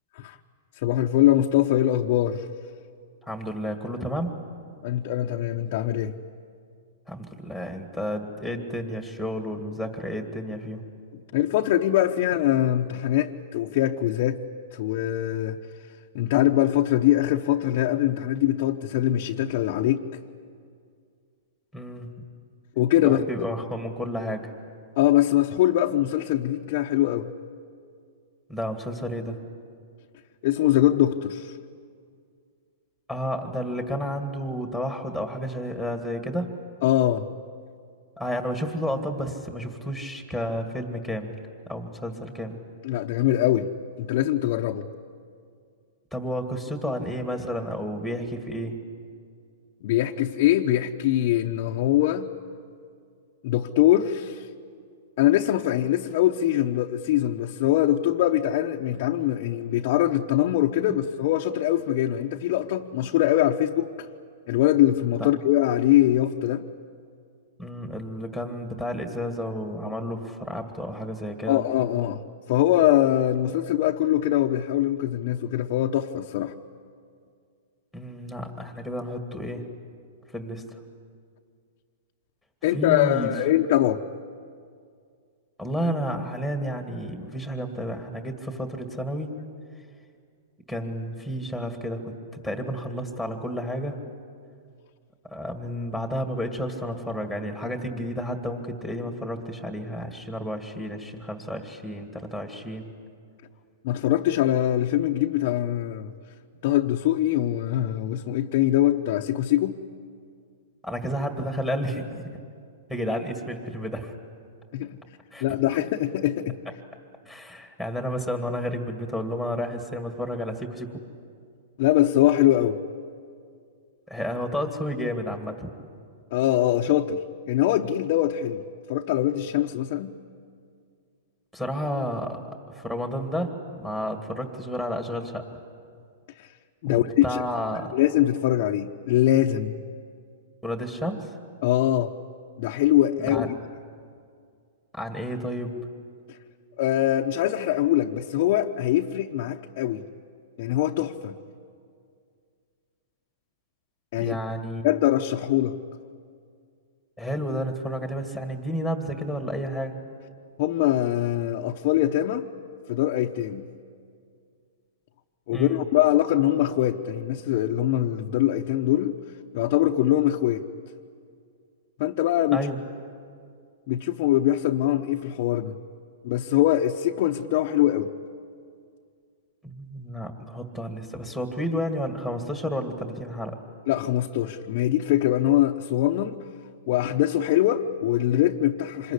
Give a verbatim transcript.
صباح الفل يا مصطفى، ايه الاخبار؟ الحمد لله، كله تمام. انت انا تمام، انت عامل ايه؟ الحمد لله. انت ايه الدنيا، الشغل والمذاكرة ايه الدنيا فيهم؟ الفتره دي بقى فيها امتحانات وفيها كويزات و انت عارف بقى الفتره دي اخر فتره اللي هي قبل الامتحانات دي بتقعد تسلم الشيتات اللي عليك مم. وكده بس. الواحد بيبقى مخنوق من كل حاجة. اه بس مسحول بقى في مسلسل جديد كده حلو قوي. ده مسلسل ايه ده؟ اسمه ذا جود دكتور. اه، ده اللي كان عنده توحد او حاجة زي, آه زي كده. اه آه انا بشوف له لقطات بس ما شفتوش كفيلم كامل او مسلسل كامل. لا ده جامد قوي، انت لازم تجربه. طب هو قصته عن ايه مثلا، او بيحكي في ايه؟ بيحكي في ايه؟ بيحكي ان هو دكتور. انا لسه مف... يعني لسه في اول سيزون ب... سيزون بس هو دكتور بقى بيتعامل بيتعامل يعني بيتعرض للتنمر وكده، بس هو شاطر قوي في مجاله. يعني انت في لقطه مشهوره قوي على الفيسبوك، الولد اللي في المطار اللي لا. وقع عليه يافطه ده. مم. اللي كان بتاع الازازة وعمل له في رقبته او حاجة زي اه كده. اه اه فهو المسلسل بقى كله كده هو بيحاول ينقذ الناس وكده، فهو تحفه الصراحه. مم. لا، احنا كده نحطه ايه في الليستة. انت في ايه متابعه؟ والله انا حاليا يعني مفيش حاجه متابعه. انا جيت في فتره ثانوي، كان في شغف كده، كنت تقريبا خلصت على كل حاجه. آه، من بعدها ما بقتش اصلا اتفرج. يعني الحاجات الجديده حتى ممكن تلاقيني ما اتفرجتش عليها. عشرين اربعة وعشرين، عشرين خمسة وعشرين، تلاتة وعشرين. ما اتفرجتش على الفيلم الجديد بتاع طه الدسوقي و... واسمه ايه التاني دوت بتاع سيكو سيكو؟ انا كذا حد دخل قال لي يا جدعان اسم الفيلم ده. لا ده حي... يعني انا مثلا وانا غريب بالبيت اقول لهم انا رايح السينما اتفرج على سيكو سيكو. لا بس هو حلو قوي. هو طه دسوقي جامد عامه. اه اه شاطر، يعني هو الجيل دوت حلو. اتفرجت على ولاد الشمس مثلا؟ بصراحه في رمضان ده ما اتفرجتش غير على اشغال شقه ده ولاد الشمس ده وبتاع لازم تتفرج عليه، لازم. ولاد الشمس. اه ده حلو ده قوي. عن عن ايه طيب؟ آه مش عايز احرقهولك بس هو هيفرق معاك قوي، يعني هو تحفة، يعني يعني بجد ارشحهولك. حلو ده نتفرج عليه، بس يعني اديني نبذة كده ولا اي حاجة. هما اطفال يتامى في دار ايتام، وبينهم بقى امم. علاقة ان هما اخوات. يعني الناس اللي هما اللي في دار الايتام دول يعتبروا كلهم اخوات. فانت بقى بتشوف ايوه. بتشوفوا بيحصل معاهم ايه في الحوار ده. بس هو السيكونس بتاعه حلو قوي. نعم، نحطه على الليستة. بس هو طويل يعني ولا خمستاشر ولا تلاتين حلقة؟ لا خمستاشر، ما هي دي الفكرة بقى، ان هو صغنن واحداثه حلوة والريتم بتاعها حلو.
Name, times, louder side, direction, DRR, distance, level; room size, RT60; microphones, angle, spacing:
voice 1, 0.8-2.4 4.8-6.1 11.3-14.4 14.7-15.6 16.1-20.0 22.8-23.2 25.0-27.3 30.4-31.5 36.8-37.3 42.8-43.7 44.0-44.9 49.8-52.3 53.4-54.5 55.2-63.9 64.5-66.6 71.5-72.2 72.5-76.5 82.6-84.0 103.8-106.1 106.6-109.7 114.7-115.0 115.4-116.6 121.8-122.8 126.3-127.2 127.5-130.1 136.8-137.4 137.9-139.9 141.6-142.1 142.6-143.6 146.8-150.1 150.6-151.4 154.1-154.4 154.8-155.8 160.6-162.5 162.9-163.7 165.5-169.2 169.5-170.6 172.0-172.6 173.9-175.8 176.2-178.1 183.9-186.3 186.9-189.1, left 13 dB, 50° left, 1 dB, 0.9 m, -23 dB
voice 2, 3.2-4.4 7.1-10.8 21.7-22.1 23.0-24.5 28.5-29.4 33.1-36.5 38.2-41.3 41.7-42.6 46.1-48.7 60.9-61.0 67.6-71.6 77.9-79.7 80.3-80.8 82.7-83.3 85.6-89.3 90.7-92.1 92.4-94.0 95.3-102.9 110.8-112.3 112.9-114.1 115.3-115.4 117.3-121.0 124.1-125.7 131.5-135.4 136.9-137.9 140.6-141.3 143.2-143.5 144.9-145.8 154.2-154.8 157.2-160.0 165.5-165.8 172.5-172.8 179.6-183.6, equal, 5° right, 5 dB, 2.0 m, -31 dB
26.5 x 21.5 x 9.9 m, 2.2 s
hypercardioid pair, 145°, 0 cm